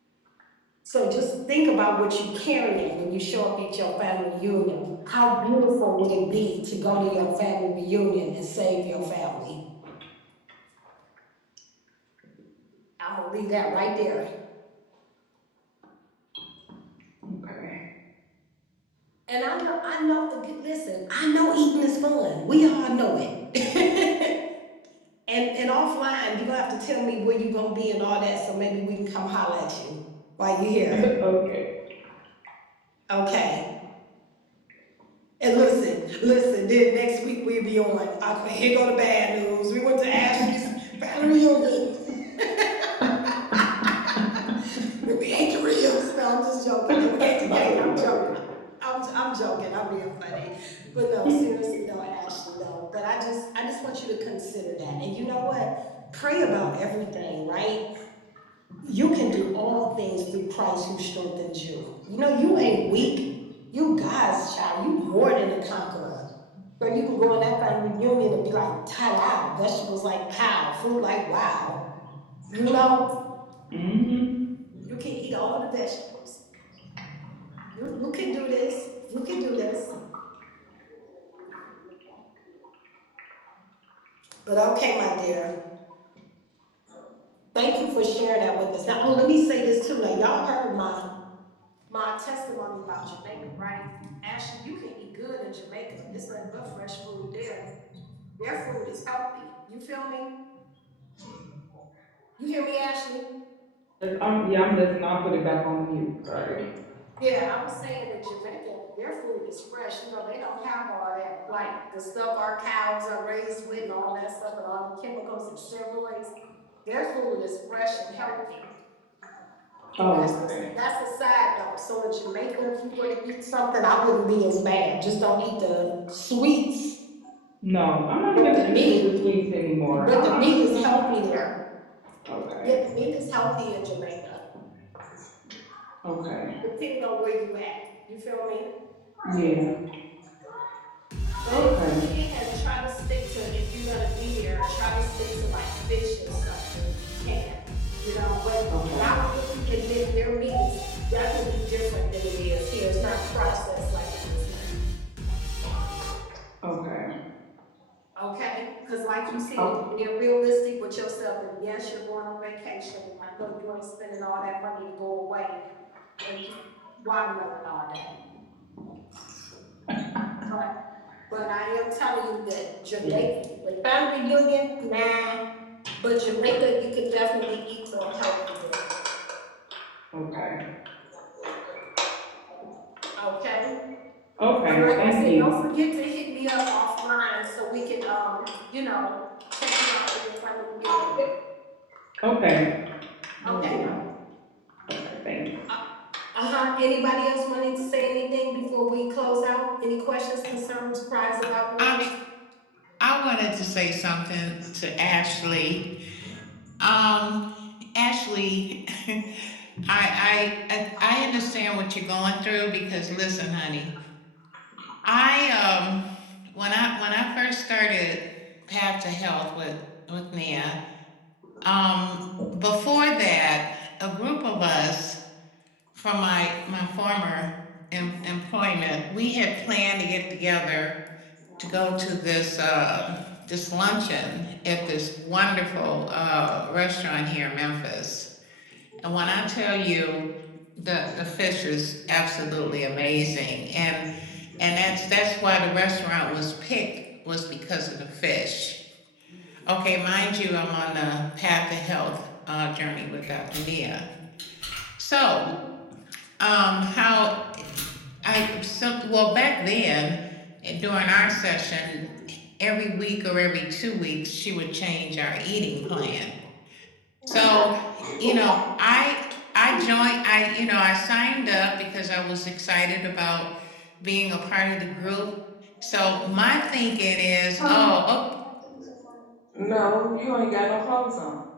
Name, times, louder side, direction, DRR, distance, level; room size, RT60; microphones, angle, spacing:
voice 1, 0.9-9.6 13.0-14.3 19.3-23.3 23.5-24.3 25.3-30.0 30.4-31.0 33.1-33.6 35.4-40.6 41.0-44.8 45.1-48.4 48.8-55.7 56.1-57.8 58.8-63.1 63.7-66.2 66.8-71.8 72.5-73.1 74.9-76.2 77.8-78.8 79.1-79.8 84.5-85.5 87.5-91.0 91.9-93.9 94.2-97.6 98.4-100.3 102.4-103.2 107.2-116.2 116.9-118.4 120.0-126.9 128.4-129.0 129.9-131.6 132.6-134.4 136.6-137.8 138.1-138.7 141.4-146.9 147.2-147.6 148.0-148.6 148.9-150.7 151.1-154.6 158.2-165.6 166.2-166.5 167.0-168.1 170.5-170.7 171.3-173.3 173.6-175.4 176.0-178.4 178.6-178.7 183.2-183.8 184.6-189.2 189.5-191.0 193.4-194.0 195.7-195.8 196.3-202.0, right 2 dB, 80° right, 1 dB, 0.6 m, -26 dB
voice 2, 17.2-17.8 30.9-31.7 40.4-40.5 44.7-44.8 46.9-48.3 51.2-51.4 73.7-74.3 79.9-80.0 104.0-106.7 119.9-120.7 127.6-128.5 128.8-131.1 132.2-132.7 135.4-135.5 136.0-136.6 139.2-140.0 141.5-142.0 148.7-149.1 156.6-157.2 159.6-159.7 166.2-166.3 168.8-168.9 169.3-169.5 169.9-170.5 173.0-173.2 175.8-175.9 178.2-178.3 178.7-179.4 179.7-179.8 180.1-180.6 181.4-182.1 183.0-183.1 184.4-185.5 189.5-190.2 190.8-190.9 192.2-192.7 193.4-193.9 194.9-195.7, right 1 dB, 30° right, -2 dB, 0.6 m, -25 dB
voice 3, 50.0-51.0 54.8-55.0 55.5-55.6 56.4-56.7 58.7-58.9 62.0-62.1 65.0-65.2 65.9-66.0 66.5-66.6 71.6-71.7 72.0-72.6 73.8-74.0 74.7-75.3 76.8-78.0 80.9-82.2 86.9-87.1 93.0-94.1 94.3-94.4 95.9-96.2 96.5-96.7 97.1-97.3 97.6-98.0 98.6-98.7 101.2-101.8 106.3-106.4 108.2-108.3 118.2-118.3 119.3-119.4 119.7-120.0 132.2-132.7 135.1-135.2 135.7-135.9 139.2-139.6 140.3-140.8 141.2-141.7 144.6-144.8 146.3-146.4 147.9-148.4 148.7-148.8 150.5-150.7 152.5-152.6 155.3-156.4 159.2-159.3 166.5-166.9 168.9-169.0 171.8-171.9 176.5-176.6 180.2-180.5 181.1-181.8 182.5-182.8 183.1-183.3 187.8-187.9 189.5-189.6 190.8-191.3 194.8-194.9 198.0-198.1 198.6-198.7 199.2-199.3 200.6-200.7 205.7-205.8 206.2-206.8 209.7-209.8 214.5-214.9 221.5-221.7 222.4-222.5 228.0-228.3 231.4-231.7 233.7-233.8 238.9-239.5 241.1-241.2 244.5-245.0 249.3-249.7 255.4-255.7 257.6-257.9 258.2-258.3 260.6-260.8 262.0-262.2 265.7-266.1 267.2-267.7 268.0-268.6 269.7-269.8 271.5-271.6 275.0-275.2 275.8-276.7 277.6-277.9 278.6-281.4, right 1 dB, 20° left, -3 dB, 0.6 m, -33 dB
sound 1, 141.1-156.1, equal, 85° left, 1.1 m, -30 dB
voice 4, 203.0-206.4 206.8-207.7 207.9-213.9 215.0-218.2 218.7-219.8 220.1-220.8 221.6-222.2 222.5-225.2 226.0-227.5 227.9-231.0 231.6-238.6 239.0-240.3 240.8-246.9 247.2-248.8 249.7-254.1 254.5-254.6 255.0-255.5 256.1-257.3 258.2-266.3 266.7-266.9 267.3-267.7 268.2-269.2 269.5-275.3 275.8-278.2, left 3 dB, 60° left, 4 dB, 0.4 m, -25 dB
sound 2, 253.2-253.6 254.4-254.8 257.5-257.9 258.3-258.4, left 1 dB, 45° left, 1.0 m, -34 dB
4.0 x 2.2 x 2.9 m, 1.2 s
head